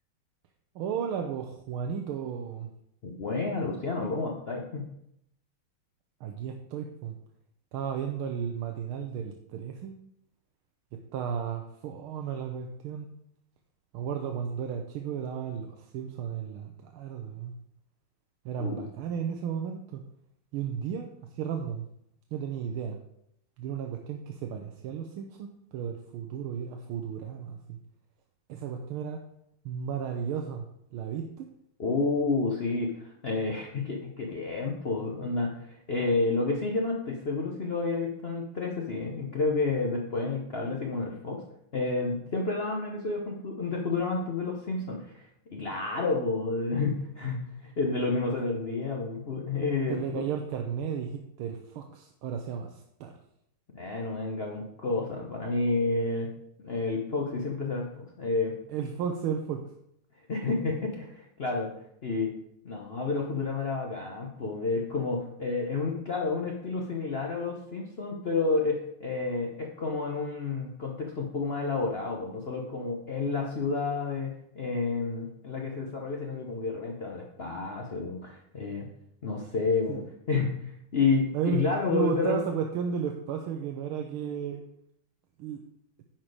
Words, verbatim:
Hola, pues Juanito, Buena, Luciano, ¿cómo estáis? aquí estoy, pues. Estaba viendo el matinal del trece, que está fome la cuestión. Me acuerdo cuando era chico que daban los Simpsons en la tarde, ¿no? Eran Uh, bacanes en ese momento. Y un día, así random, yo tenía idea de una cuestión que se parecía a los Simpsons, pero del futuro, y era Futurama, así. Esa cuestión era maravillosa. ¿La viste? uh, sí, eh, qué, qué tiempo, onda. Eh, lo que sí, yo no estoy seguro si lo había visto en el trece, sí, creo que después en el cable, así como en el Fox, eh, siempre daban episodios de Futu- de Futurama antes de los Simpsons. Y claro, po, es de lo que no se perdía, po, Te le cayó eh, el carnet y dijiste el Fox, ahora se llama Star. eh, no venga con cosas, para mí eh, el Fox y siempre será el Fox. Eh, El Fox es el Fox. Claro, y no, pero Futurama era bacán, po, es como, eh, es un, claro, un estilo similar a los Simpsons, pero eh, eh, es como en un contexto un poco más elaborado, po, no solo es como en la ciudad de- en, en la que se desarrolla, sino que como que de repente van al espacio, eh, no sé, po. Sí. A y, mí y me, claro, me po, de gustaba esa repente, cuestión del espacio que no era que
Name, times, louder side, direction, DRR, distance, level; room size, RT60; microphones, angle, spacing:
voice 1, 0.7-2.7 6.2-7.1 7.7-10.0 11.1-13.1 13.9-17.5 18.4-20.0 20.5-21.1 21.3-21.8 22.3-23.0 23.6-27.8 28.5-29.2 29.6-30.7 30.9-31.5 49.9-53.2 58.7-59.6 79.9-80.0 81.3-84.6 85.4-85.6, right 7 dB, 85° right, 4 dB, 1.6 m, -34 dB
voice 2, 3.0-4.9 18.6-18.8 31.8-41.4 41.7-50.2 53.7-56.3 56.6-58.6 60.3-61.7 62.0-62.3 62.6-78.9 79.2-82.4, left 3 dB, 65° left, 0 dB, 0.6 m, -30 dB
10.0 x 4.5 x 4.8 m, 0.74 s
omnidirectional pair, 2.3 m